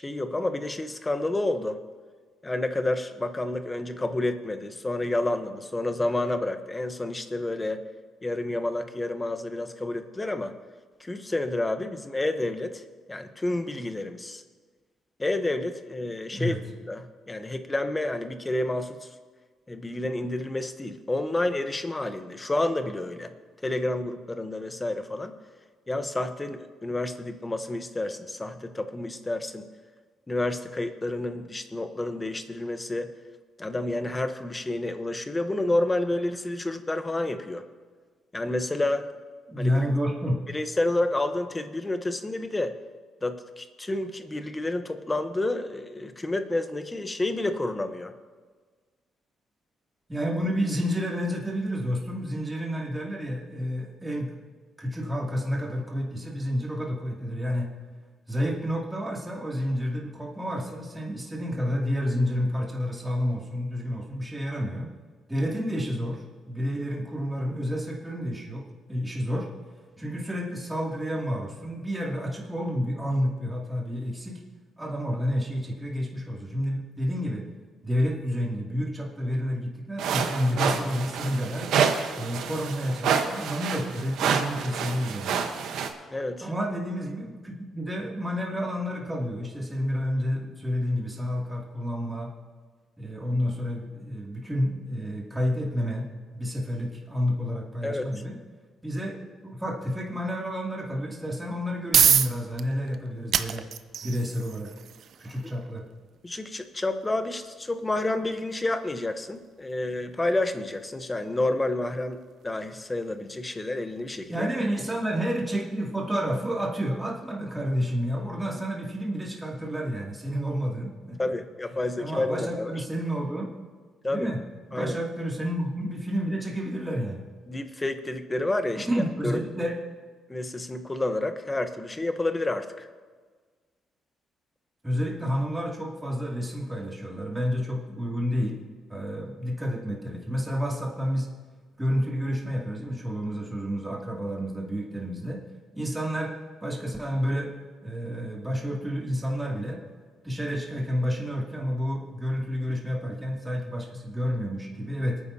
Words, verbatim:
şeyi yok ama bir de şey skandalı oldu. Her ne kadar bakanlık önce kabul etmedi, sonra yalanladı, sonra zamana bıraktı. En son işte böyle yarım yamalak, yarım ağızla biraz kabul ettiler ama iki üç senedir abi bizim E-Devlet, yani tüm bilgilerimiz E-Devlet e, şey evet. yani hacklenme, yani bir kereye mahsus e, bilgilerin indirilmesi değil. Online erişim halinde. Şu anda bile öyle. Telegram gruplarında vesaire falan. Ya sahte üniversite diploması mı istersin? Sahte tapu mu istersin? Üniversite kayıtlarının, işte notların değiştirilmesi. Adam yani her türlü şeyine ulaşıyor ve bunu normal böyle liseli çocuklar falan yapıyor. Yani mesela hani yani bireysel olarak aldığın tedbirin ötesinde bir de tüm bilgilerin toplandığı hükümet nezdindeki şey bile korunamıyor. Yani bunu bir zincire benzetebiliriz dostum. Zincirin hani derler ya en küçük halkası ne kadar kuvvetliyse bir zincir o kadar kuvvetlidir. Yani zayıf bir nokta varsa, o zincirde bir kopma varsa sen istediğin kadar diğer zincirin parçaları sağlam olsun, düzgün olsun bir şeye yaramıyor. Devletin de işi zor. Bireylerin, kurumların, özel sektörün de işi yok. E, işi zor. Çünkü sürekli saldırıya maruzsun. Bir yerde açık oldu mu bir anlık bir hata, bir eksik, adam oradan her şeyi çekiyor, geçmiş olsun. Şimdi dediğin gibi devlet düzeyinde büyük çapta veriler gittikten sonra korunmaya çalışıyor. Evet. Ama dediğimiz gibi bir de manevra alanları kalıyor. İşte senin bir an önce söylediğin gibi sanal kart kullanma, ondan sonra bütün kayıt etmeme, bir seferlik anlık olarak paylaşma evet. gibi. Bize ufak tefek manevra alanları kalıyor. İstersen onları görüşelim biraz daha. Neler yapabiliriz böyle bireysel olarak, küçük çaplı. Küçük çaplı abi işte çok mahrem bilgini şey yapmayacaksın, e, paylaşmayacaksın. Yani normal mahrem dahi sayılabilecek şeyler elini bir şekilde. Yani değil mi? İnsanlar her çektiği fotoğrafı atıyor. Atma be kardeşim ya. Oradan sana bir film bile çıkartırlar yani. Senin olmadığın. Tabii. Yapay zeka. Ama baş aktörü senin olduğun. Tabii. Değil mi? Baş aktörü senin bir film bile çekebilirler yani. Deepfake dedikleri var ya işte. Özellikle meselesini kullanarak her türlü şey yapılabilir artık. Özellikle hanımlar çok fazla resim paylaşıyorlar. Bence çok uygun değil. Ee, dikkat etmek gerekir. Mesela WhatsApp'tan biz görüntülü görüşme yapıyoruz değil mi? Çoluğumuzla, çocuğumuzla, akrabalarımızla, büyüklerimizle. İnsanlar başkasına hani böyle e, başörtülü insanlar bile dışarıya çıkarken başını örtüyor ama bu görüntülü görüşme yaparken sanki başkası görmüyormuş gibi. Evet.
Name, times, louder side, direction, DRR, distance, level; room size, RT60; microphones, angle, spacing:
voice 1, 0.0-1.8 2.4-7.8 8.2-10.5 11.0-12.8 13.1-14.4 15.2-16.5 16.9-19.1 19.7-23.3 23.6-25.3 25.9-29.7 30.3-33.1 33.6-37.6 38.3-39.1 39.6-39.7 40.5-42.8 43.2-48.2 86.1-86.5 97.8-98.1 106.2-114.5 118.4-118.6 121.2-122.7 124.0-124.3 124.7-124.9 127.5-129.6 130.3-132.9, left 2 dB, 20° left, 8 dB, 0.9 m, -29 dB
voice 2, 39.5-40.4 50.1-54.3 54.8-57.7 58.3-64.9 65.3-68.6 68.9-69.5 70.0-74.4 74.8-77.4 77.8-81.7 82.1-85.4 86.4-92.3 93.0-96.1 96.3-98.4 98.8-103.7 104.0-104.7 105.2-105.8 114.3-121.3 122.0-123.5 124.1-124.4 124.7-127.2 128.9-129.8 134.8-138.6 138.9-141.3 141.8-145.4 145.7-146.3 146.6-147.5 147.8-149.8 150.2-155.2, equal, 10° right, -3 dB, 2.5 m, -30 dB
sound 1, 80.0-85.9, right 7 dB, 80° right, 1.0 m, -28 dB
sound 2, 101.4-116.3, right 8 dB, 65° right, 0.6 m, -32 dB
25.5 x 9.6 x 2.8 m, 1.5 s
cardioid pair, 90°, 0 cm